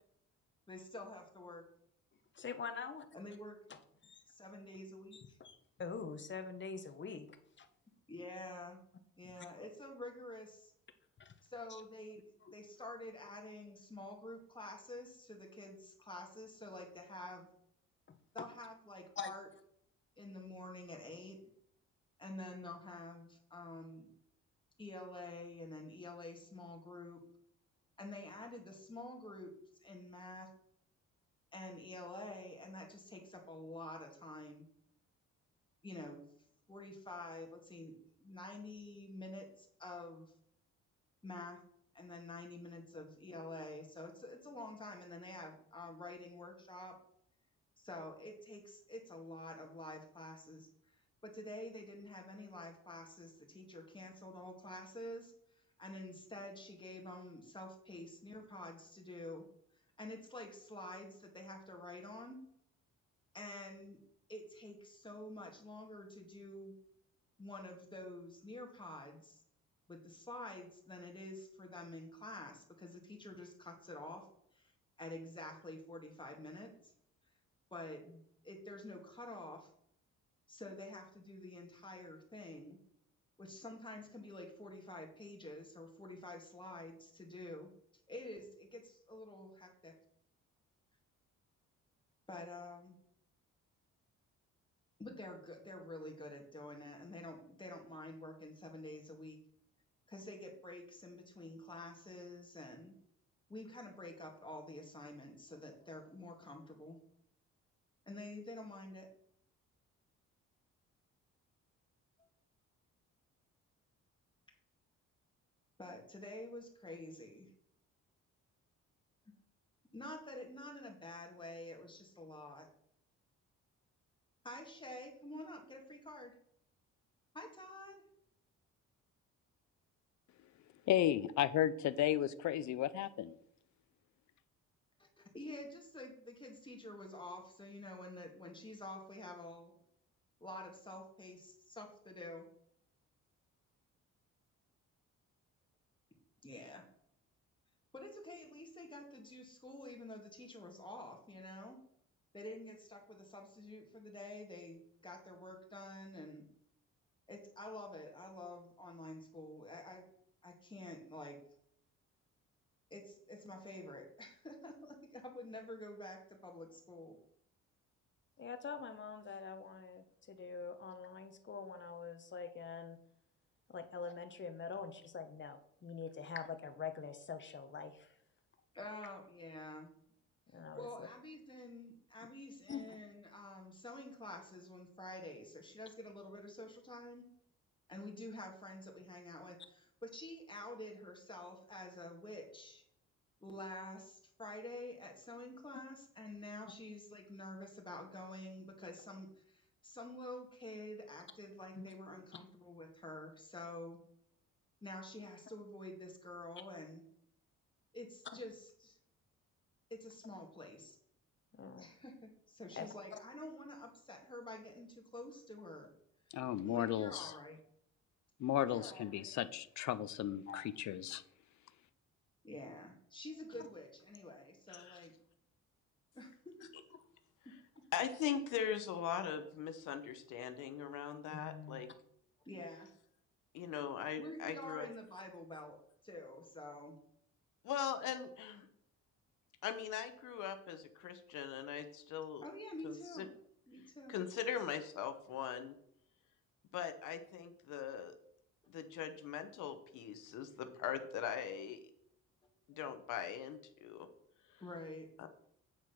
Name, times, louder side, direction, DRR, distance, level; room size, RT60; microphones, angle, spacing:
voice 1, 0.7-1.6 3.1-3.6 4.4-5.4 8.1-8.8 9.2-10.7 11.5-12.2 12.5-17.5 18.3-19.5 20.2-21.4 22.2-24.1 24.8-27.2 28.0-29.5 29.8-30.5 31.5-34.7 35.8-36.2 36.7-40.3 41.2-41.6 41.9-47.0 47.8-55.3 55.8-59.5 60.0-62.4 63.3-64.0 64.3-66.7 67.4-69.4 69.9-74.3 74.5-74.7 75.0-76.9 77.7-79.7 80.5-82.8 83.4-87.7 88.1-89.9 92.3-93.0 95.0-99.4 100.1-102.9 103.5-107.0 108.1-109.1 115.8-117.5 119.9-122.7 124.4-126.3 127.3-128.0 135.0-139.7 140.4-142.5 146.4-146.8 147.9-151.8 152.3-156.4 157.3-160.1 160.4-161.4 162.9-167.2 178.7-179.9 180.8-187.3 187.9-192.8 193.4-204.0 204.8-207.0 207.9-209.0 209.9-211.0 211.8-215.9 216.6-217.6 218.7-219.4 222.4-225.1 226.1-226.7 227.5-227.8 232.5-232.9 234.2-235.8 236.0-237.0 242.4-243.3 243.7-244.2 252.7-252.8 254.6-255.3, left 1 dB, 15° left, 2 dB, 2.2 m, -49 dB
voice 2, 2.3-3.1 3.7-4.2 5.1-7.7 9.2-9.3 11.2-11.3 11.7-11.8 12.4-12.5 18.1-18.5 19.2-19.3 168.4-173.0 173.7-178.2 180.5-181.1 182.7-182.9 201.7-201.9 211.5-211.9 212.7-213.2 220.5-220.7 223.6-223.7 231.3-231.8, left 6 dB, 40° left, 10 dB, 1.1 m, -45 dB
voice 3, 130.9-133.4 216.3-217.4 218.4-221.2, left 12 dB, 70° left, 16 dB, 0.6 m, -34 dB
voice 4, 224.7-225.0 227.9-231.9 233.5-234.9 237.6-238.7 239.6-242.4 242.8-243.3 244.1-245.7 246.7-248.1 248.7-251.8 252.8-254.1 255.2-255.3, left 9 dB, 85° left, 10 dB, 0.9 m, -40 dB
8.9 x 4.7 x 5.9 m, 0.69 s
cardioid pair, 90°, 30 cm